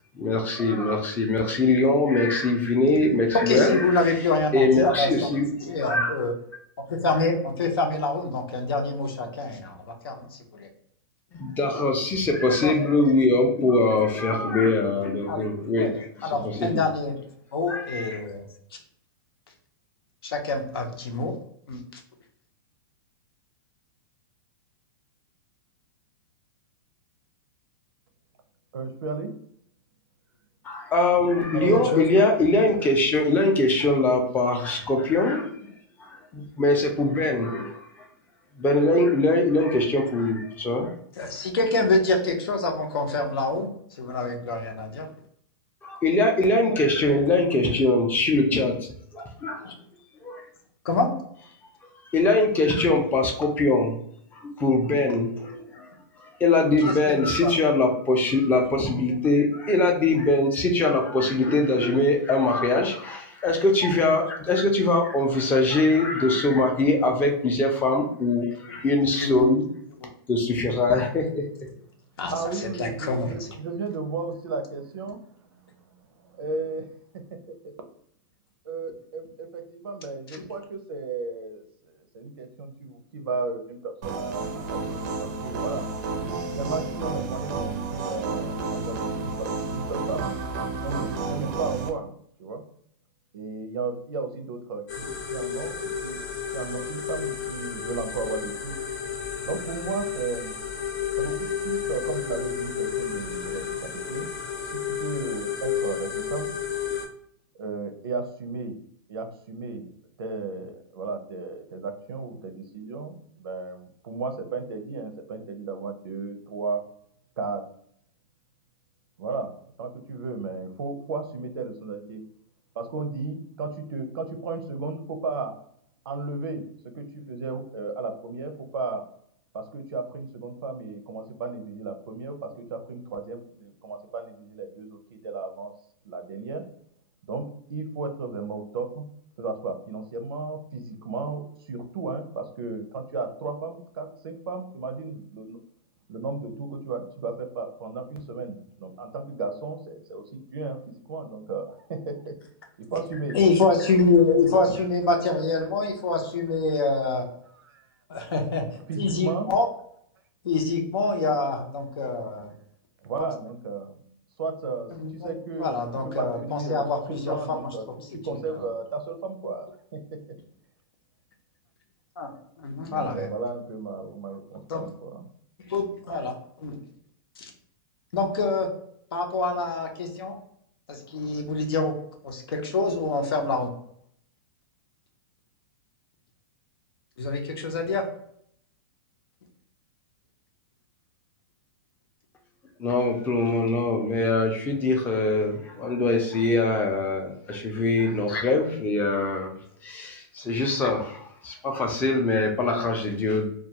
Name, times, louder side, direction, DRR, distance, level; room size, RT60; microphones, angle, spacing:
voice 1, 0.1-4.0 4.5-6.1 11.3-15.9 16.2-16.8 17.7-18.2 30.6-35.5 36.0-37.8 38.6-40.9 45.8-49.7 50.2-50.4 52.1-54.0 54.3-69.7 70.3-71.7 192.8-199.6 199.8-203.5, left 2 dB, 15° left, 2 dB, 0.4 m, -22 dB
voice 2, 3.5-5.3 5.6-6.3 6.9-10.7 12.6-12.7 15.3-15.4 15.8-15.9 16.2-17.2 17.5-18.4 20.2-21.3 21.7-22.0 31.9-32.1 41.2-45.1 49.6-49.8 50.8-51.1 56.8-57.5 68.7-68.9 69.2-69.5 70.0-70.1 72.2-73.4 153.3-157.3 158.1-158.7 159.0-159.7 160.4-162.5 163.2-163.3 164.9-165.3 165.6-167.7 168.5-168.6 172.2-172.3 172.6-173.3 174.7-174.8 175.7-176.8 177.4-177.5 178.1-178.7 179.1-180.4 180.9-181.9 182.2-183.7 187.2-188.0 198.3-198.4 200.8-200.9, left 3 dB, 90° left, 3 dB, 0.7 m, -26 dB
voice 3, 28.7-29.3 31.5-32.2 72.3-75.2 75.7-76.9 77.1-77.4 77.6-77.7 78.6-85.9 86.5-90.4 90.8-92.1 92.4-92.6 93.3-96.2 96.5-98.8 99.5-100.6 101.2-104.3 104.7-106.5 107.6-108.8 109.1-109.9 110.2-116.8 117.4-117.6 119.2-119.5 119.8-122.2 122.8-125.5 126.1-126.7 126.9-129.0 129.5-135.7 136.0-136.6 137.3-139.1 139.4-145.6 146.1-150.8 151.1-152.4 152.8-153.4 154.7-154.9 157.6-157.8 158.9-159.5 161.2-161.4 163.0-164.0 164.4-165.8 166.0-166.8 167.1-167.8 168.1-170.2 172.9-175.3, right 4 dB, 90° right, 6 dB, 0.6 m, -34 dB
sound 1, 84.0-91.9, right 4 dB, 45° right, 0.4 m, -31 dB
sound 2, 94.9-107.1, left 8 dB, 50° left, 0.7 m, -31 dB
2.3 x 2.2 x 2.8 m, 0.66 s
hypercardioid pair, 150°, 12 cm